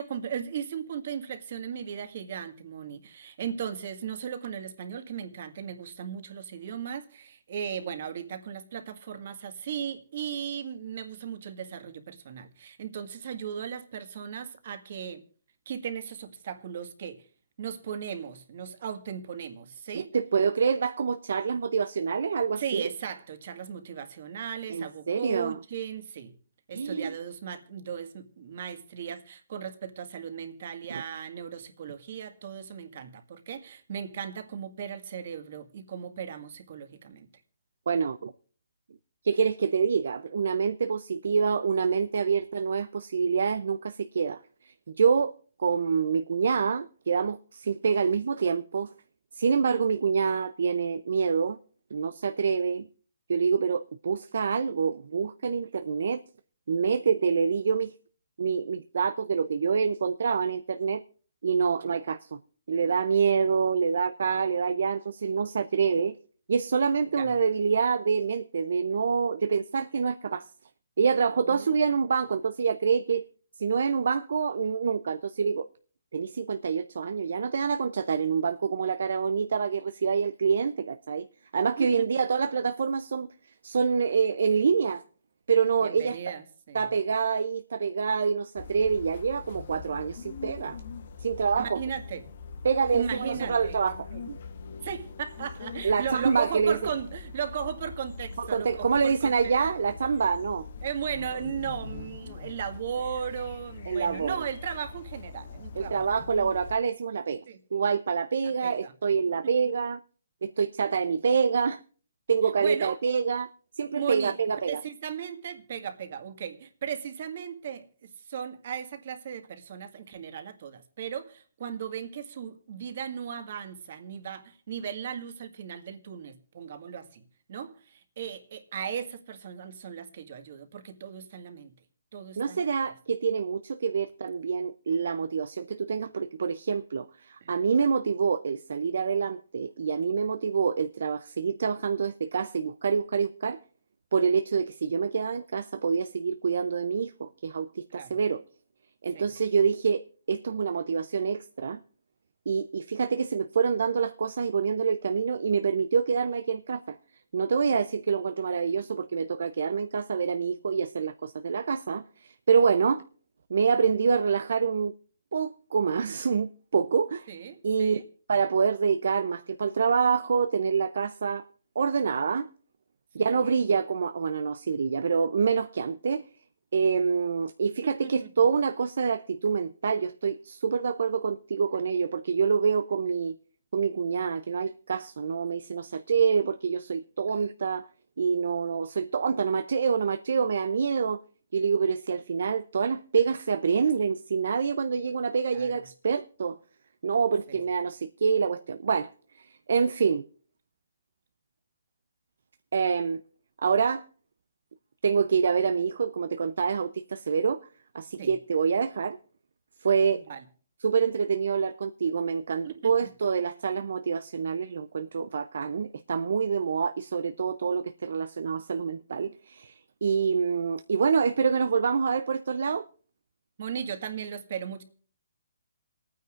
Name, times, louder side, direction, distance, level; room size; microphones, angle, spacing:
voice 1, 0.0-15.2 15.6-17.2 17.6-20.1 22.6-26.3 26.7-37.3 67.1-67.3 71.5-71.8 81.8-82.1 85.8-86.9 91.5-92.2 92.9-93.8 94.1-94.2 94.8-99.6 100.8-106.0 107.5-107.6 108.4-108.9 109.4-109.5 112.6-113.0 113.8-114.4 114.7-127.2 127.5-131.7 132.1-132.7 137.4-137.5 147.9-148.2 149.1-149.2 167.3-168.0 173.2-173.5 177.8-178.5 195.5-195.8 197.5-197.6 208.2-208.3 210.1-210.4 212.6-212.9 223.6-224.8, right 8 dB, 50° right, 1.8 m, -36 dB
voice 2, 19.9-22.9 24.7-25.6 26.7-27.2 30.9-31.0 37.9-38.3 39.2-45.3 45.6-48.9 49.3-51.6 51.9-52.9 53.3-56.2 56.7-57.9 58.4-61.0 61.4-62.4 62.7-66.1 66.5-70.5 71.0-73.2 73.6-75.7 76.1-81.3 81.5-83.3 83.6-85.0 85.5-86.2 86.7-90.8 91.2-91.8 92.6-94.4 95.8-96.8 98.4-100.6 103.9-104.4 105.8-107.4 107.7-110.0 110.4-111.8 112.3-113.5 113.8-114.8 132.4-143.6 144.1-148.4 149.0-151.8 152.5-157.0 157.3-163.0 163.5-164.9 165.3-167.4 167.6-168.0 168.3-171.5 171.8-172.5 173.1-176.2 176.7-183.3 183.7-187.9 188.2-191.2 191.5-196.6 197.0-200.2 202.7-203.2 203.6-204.0 205.0-207.6 207.9-209.2 209.8-210.2 210.8-222.9, right 6 dB, 70° right, 0.5 m, -26 dB
sound 1, 88.6-106.7, left 5 dB, 55° left, 1.1 m, -42 dB
27.5 x 9.4 x 2.5 m
hypercardioid pair, 155°, 0 cm